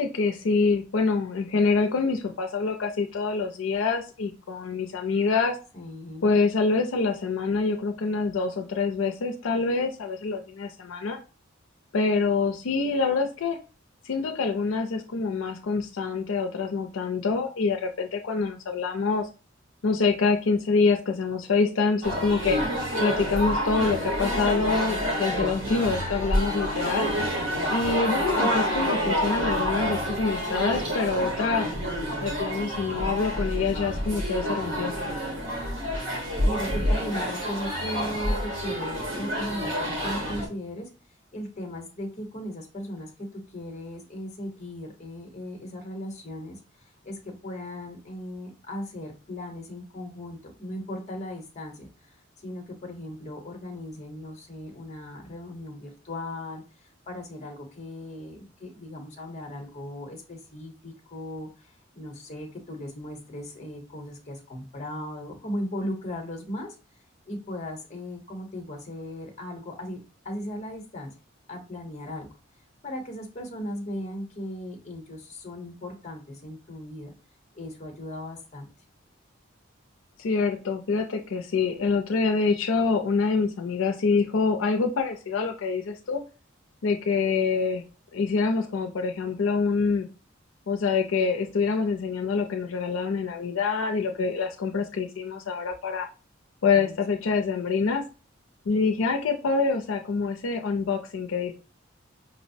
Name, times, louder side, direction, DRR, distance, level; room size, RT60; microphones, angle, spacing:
voice 1, 0.0-5.6 6.2-11.2 11.9-13.6 14.0-19.3 19.8-22.6 23.0-27.1 27.7-31.7 32.2-34.9 80.2-86.2 86.8-87.8 88.1-90.1 90.7-96.1 96.6-98.0 98.7-101.5, left 4 dB, 80° left, 3 dB, 0.4 m, -26 dB
voice 2, 5.7-6.3 25.3-25.7 36.4-40.9 41.3-52.2 52.4-66.7 67.3-71.1 71.5-72.3 72.8-77.1 77.5-78.7 96.7-97.0, left 1 dB, 35° left, 3 dB, 0.9 m, -37 dB
sound 1, 22.0-40.5, equal, 70° right, 1.1 m, -28 dB
5.5 x 2.0 x 2.6 m, 0.33 s
head